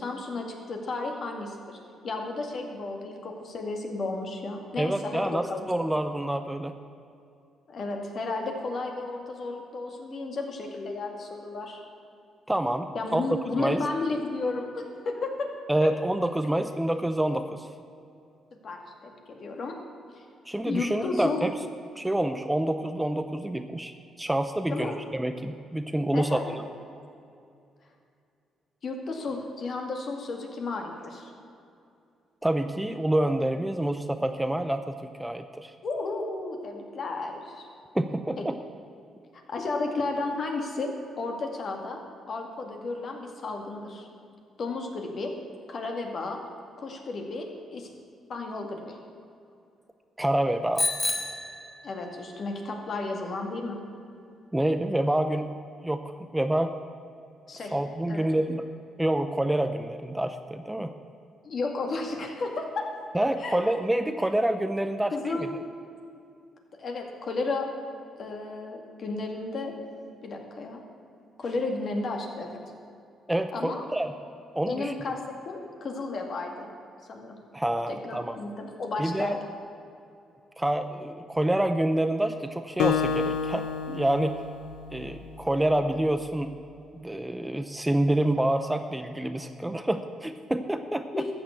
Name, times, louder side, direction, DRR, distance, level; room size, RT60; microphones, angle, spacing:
voice 1, 0.0-1.8 2.0-5.7 7.7-11.8 12.9-15.5 15.8-15.9 18.6-19.8 20.7-21.4 24.7-24.9 26.1-26.5 28.8-31.3 35.8-37.7 38.4-38.5 39.3-40.9 41.2-42.0 42.3-44.1 44.6-45.3 45.7-46.4 46.8-47.9 48.3-49.0 51.8-53.8 57.5-57.8 58.1-58.3 61.4-62.9 63.4-63.6 65.1-65.5 66.8-67.7 68.2-69.7 70.2-70.8 71.4-72.6 73.5-73.8 74.7-76.7 77.1-77.4 77.9-79.4 91.1-91.3, left 3 dB, 50° left, 2 dB, 2.1 m, -33 dB
voice 2, 4.8-6.7 12.5-13.2 13.6-13.8 15.7-17.7 20.5-21.5 22.0-26.4 32.4-35.7 37.9-38.6 50.2-50.9 54.5-55.5 55.8-56.0 56.3-56.7 57.7-58.7 59.0-60.9 63.1-65.4 73.3-74.1 74.5-74.9 77.5-78.4 79.0-79.4 80.6-84.4 84.9-86.5 86.9-91.2, right 1 dB, 10° right, 8 dB, 0.6 m, -27 dB
Bicycle bell, 50.8-52.3, left 2 dB, 25° left, 1.9 m, -30 dB
Acoustic guitar, 82.8-85.6, left 7 dB, 90° left, 0.7 m, -30 dB
13.5 x 6.9 x 8.6 m, 2.5 s
cardioid pair, 90°, 0 cm